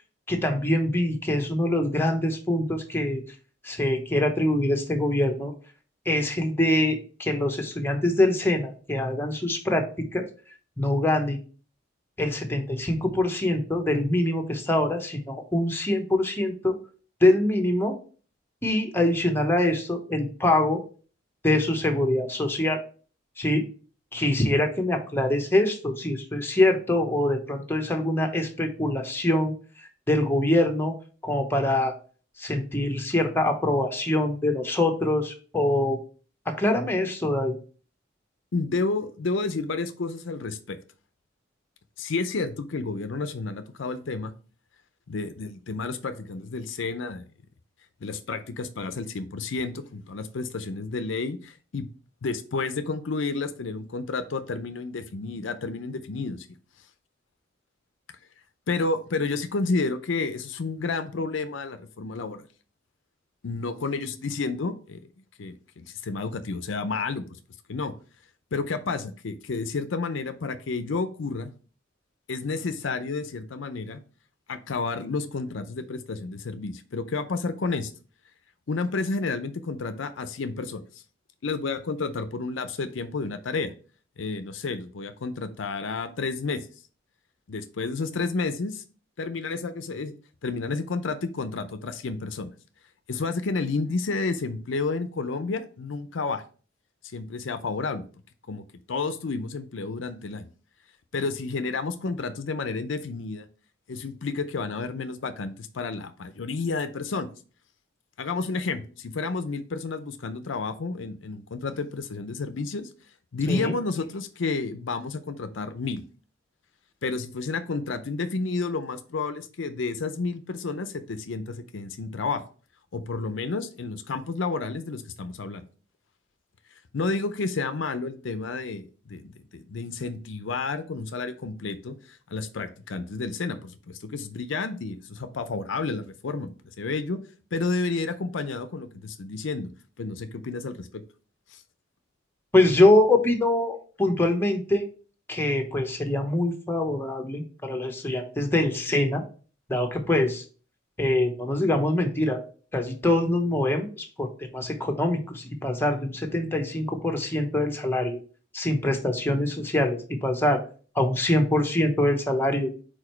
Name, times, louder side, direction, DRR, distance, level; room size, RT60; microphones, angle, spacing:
voice 1, 0.3-3.2 3.6-5.5 6.1-10.3 10.8-11.4 12.2-16.8 17.2-18.0 18.6-20.8 21.4-22.8 23.4-23.6 24.1-29.5 30.1-30.9 31.2-31.9 32.4-36.0 36.5-37.6 113.5-113.7 142.5-144.8 145.3-149.2 149.7-150.4 151.0-152.4 152.7-158.2 158.5-160.6 160.9-162.7, left 1 dB, 10° left, 3 dB, 0.9 m, -24 dB
voice 2, 38.5-40.8 42.0-44.3 45.1-47.2 48.0-51.9 52.2-56.5 58.7-62.5 63.4-65.0 65.4-67.2 67.7-67.9 68.5-71.5 72.3-74.0 74.5-77.9 78.7-81.0 81.4-83.7 84.2-86.7 87.5-88.8 89.2-90.1 90.4-92.5 93.1-96.4 97.1-98.0 98.5-100.5 101.1-103.4 103.9-107.3 108.2-112.9 113.3-116.0 117.0-122.4 122.9-125.7 126.9-137.2 137.5-139.7 140.0-141.0 141.5-141.6, left 3 dB, 70° left, 10 dB, 0.5 m, -30 dB
4.9 x 4.4 x 4.4 m, 0.39 s
head